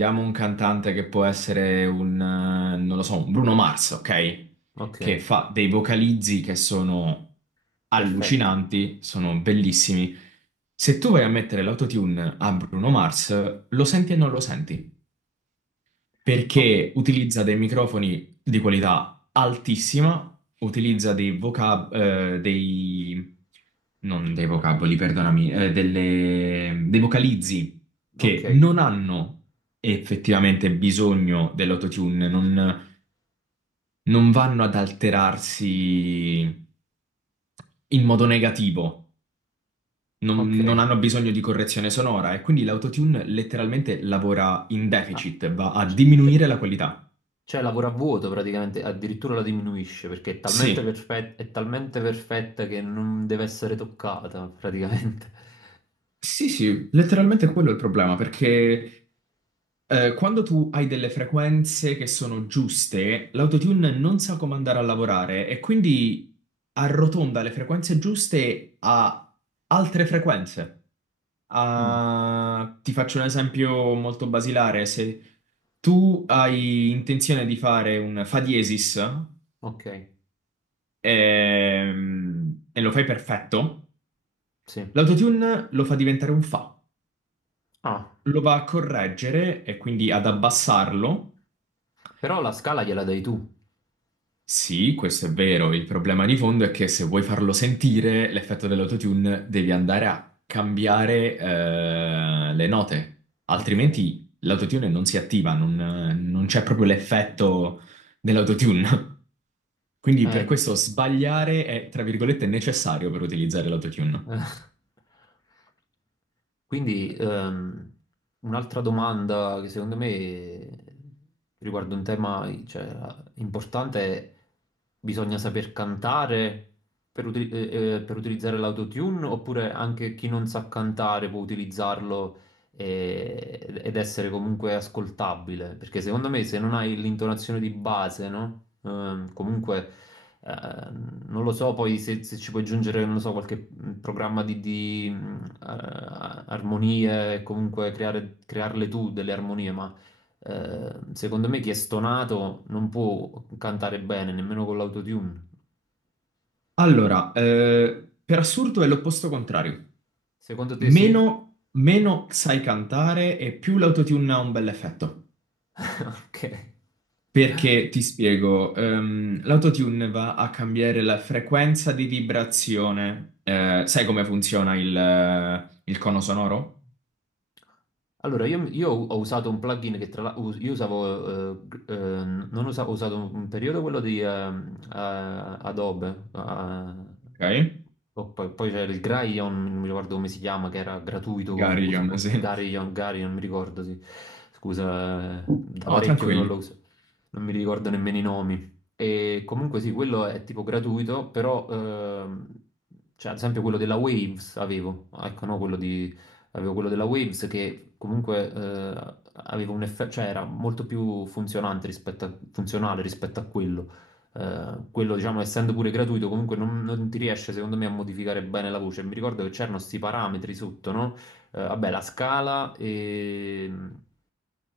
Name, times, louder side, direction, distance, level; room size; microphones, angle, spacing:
voice 1, 0.0-4.4 5.0-7.2 7.9-10.3 10.8-14.9 16.3-20.3 20.6-23.3 24.0-27.7 28.2-29.3 29.8-32.8 34.1-36.6 37.9-39.0 40.2-47.0 50.5-50.8 56.2-58.9 59.9-66.2 66.8-69.2 69.7-70.7 71.5-75.2 75.8-79.3 81.0-83.8 84.9-86.7 88.3-91.2 94.5-100.2 100.5-103.1 103.5-109.1 110.0-114.2 156.8-158.0 158.3-159.8 160.8-161.4 161.7-165.2 167.3-176.7 187.4-187.7 191.5-192.4 195.5-195.6 195.9-196.5, right 3 dB, 35° right, 0.5 m, -21 dB
voice 2, 4.8-5.2 8.0-8.3 16.5-16.6 28.2-28.6 40.4-40.8 47.5-51.3 51.5-55.8 71.8-72.0 79.6-80.0 84.7-84.9 87.8-88.1 92.2-93.4 103.5-104.0 110.2-110.5 114.3-114.6 116.7-117.9 118.4-121.1 121.6-124.3 125.0-126.6 127.2-132.3 132.8-138.5 138.8-150.1 150.4-153.3 153.6-155.4 160.5-161.1 165.8-166.6 167.5-167.7 178.2-187.2 188.2-192.1 192.4-196.7 197.3-198.6 199.0-202.5 203.2-209.1 209.5-214.1 214.3-224.0, equal, 20° left, 1.0 m, -28 dB
6.4 x 5.4 x 5.9 m
head